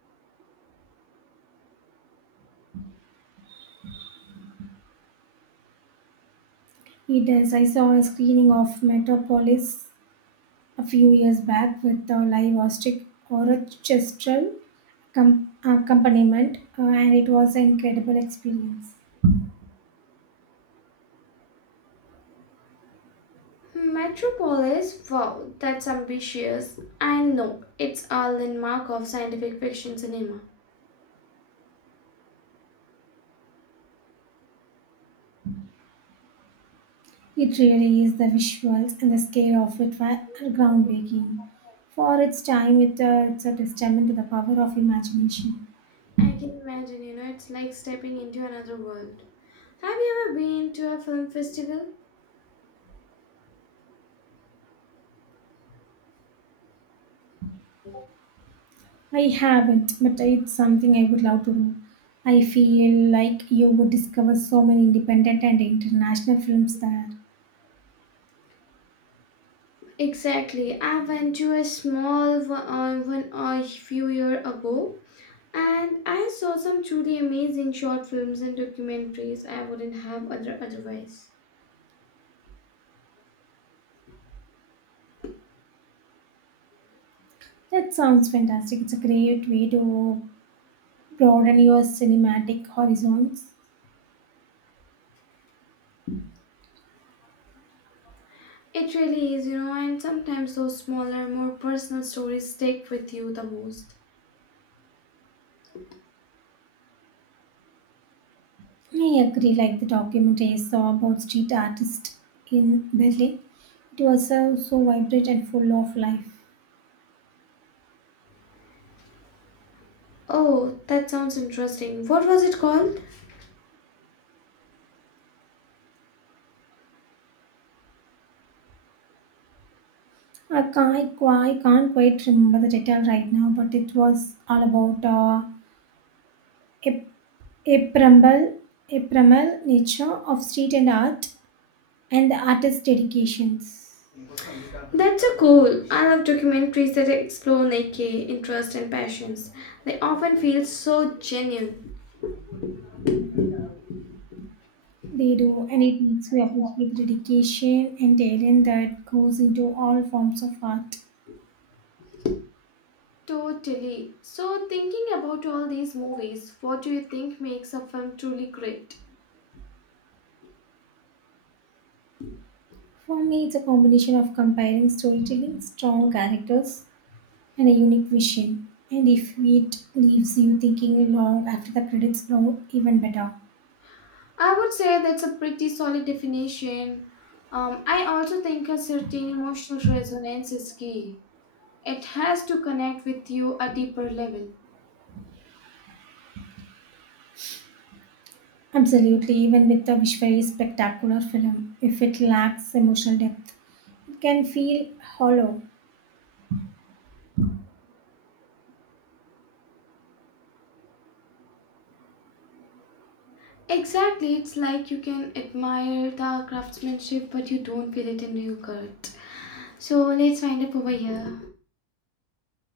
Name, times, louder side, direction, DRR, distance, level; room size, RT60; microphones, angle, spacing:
voice 1, 3.5-4.1 4.6-4.7 7.1-9.6 10.9-13.0 13.3-14.5 15.1-16.5 16.8-18.8 19.2-19.5 35.4-35.6 37.4-41.4 42.0-45.6 46.2-46.4 57.4-57.5 59.1-61.7 62.2-67.1 87.7-90.2 91.2-93.3 108.9-111.9 112.5-113.3 114.0-116.2 130.5-135.4 136.8-136.9 137.7-138.5 138.9-141.1 142.1-143.6 155.1-160.8 173.1-176.8 177.6-178.6 178.9-179.7 179.9-183.3 189.0-189.1 189.8-189.9 195.1-195.2 197.4-197.6 198.7-203.3 204.2-205.6 206.5-206.6 207.4-207.5, right 5 dB, 65° right, 8 dB, 0.8 m, -20 dB
voice 2, 23.7-26.7 27.0-27.5 27.8-30.4 40.3-40.4 41.6-41.7 46.2-46.3 46.7-49.1 49.8-51.9 57.8-58.0 60.2-60.3 70.0-74.9 75.2-81.1 96.1-96.2 98.4-103.8 120.3-123.5 144.2-151.8 152.2-154.2 156.6-156.7 162.1-162.3 163.3-168.7 172.2-172.3 183.8-187.0 187.5-191.1 191.8-194.5 213.7-218.9 219.1-221.5, left 4 dB, 80° left, 3 dB, 1.3 m, -25 dB
4.5 x 2.2 x 3.2 m, 0.35 s
omnidirectional pair, 1.5 m